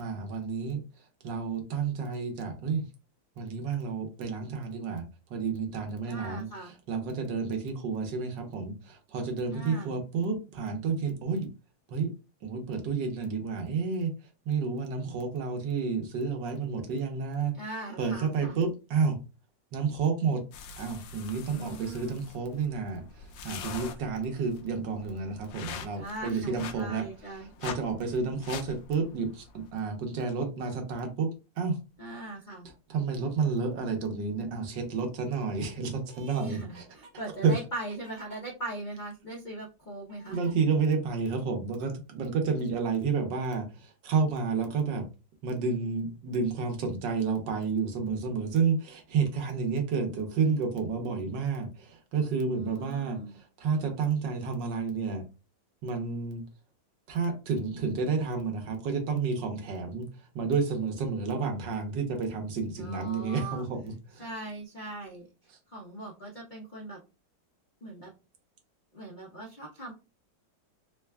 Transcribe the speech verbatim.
อ่าวันนี้เราตั้งใจจะเฮ้ยวันนี้ว่างเราไปล้างจานดีกว่าพอดีมีจานจะไม่อาล้างค่ะเราก็จะเดินไปที่ครัวใช่ไหมครับผมพอจะเดินไปอาที่ครัวปุ๊บผ่านตู้เย็นโอ๊ยเฮ้ยโอ้ยเปิดตู้เย็นกันดีกว่าเอ๊ะไม่รู้ว่าน้ำโค้กเราที่ซื้อเอาไว้มันหมดหรือยังนะอาเปิดค่ะเข้าไปค่ะปุ๊บอ้าวน้ำโค้กหมดอ้าวอย่างนี้ต้องออกไปซื้อน้ำโค้กนี่นาอ่าทีนี้จานนี่คือยังกองอยู่งั้นนะครับผมเราอาไปอยู่ที่น้ำโค้กใช่แล้วพอจะออกไปซื้อน้ำโค้กเสร็จปุ๊บหยิบอ่ากุญแจรถมาสตาร์ทปุ๊บอ้าว ๆอาค่ะทำไมรถมันเลอะอะไรตรงนี้เนี่ยอ้าวเช็ดรถซะหน่อยเช็ดรถซะหน่อยกว่าจะได้ไปใช่ไหมคะแล้วได้ไปไหมคะได้ซื้อแบบโค้กไหมคะบางทีก็ไม่ได้ไปครับผมมันก็มันก็จะมีอะไรที่แบบว่าเข้ามาแล้วก็แบบมาดึงดึงความสนใจเราไปอยู่เสมอๆซึ่งเหตุการณ์อย่างเงี้ยเกิดเกิดขึ้นกับผมอะบ่อยมากก็คือเหมือนแบบว่าอืมถ้าจะตั้งใจทำอะไรเนี่ยมันถ้าถึงถึงจะได้ทำอะนะครับก็จะต้องมีของแถมมาด้วยเสมอๆระหว่างทางที่จะไปทำสิ่งสิ่งอ๋นั้นอย่างเงี้ยคอรับผมใช่ๆของหมวกก็จะเป็นคนแบบเหมือนแบบเหมือนแบบว่าชอบทำ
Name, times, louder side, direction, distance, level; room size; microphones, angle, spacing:
voice 1, 0.0-2.8 3.4-5.0 5.3-11.5 11.9-12.1 12.4-14.1 14.4-17.5 18.0-19.2 19.7-20.4 20.8-27.1 27.6-31.8 32.9-36.9 37.4-37.5 40.3-45.1 45.4-55.2 55.8-56.4 57.1-64.3 65.5-65.6, right 5 dB, 70° right, 1.5 m, -30 dB
voice 2, 6.0-6.7 9.5-10.0 17.5-18.6 21.4-22.3 26.0-27.5 32.0-32.7 36.4-40.6 52.5-53.4 62.8-63.6 64.2-67.0 67.8-68.1 68.9-69.9, right 2 dB, 60° left, 0.5 m, -40 dB
sound 1, 20.5-29.7, left 6 dB, 80° left, 1.3 m, -44 dB
sound 2, 31.9-32.3 32.9-33.5 34.0-34.6 35.1-38.4 39.0-39.1 40.1-40.6, right 3 dB, 55° right, 0.9 m, -55 dB
4.0 x 2.2 x 3.3 m
omnidirectional pair, 2.0 m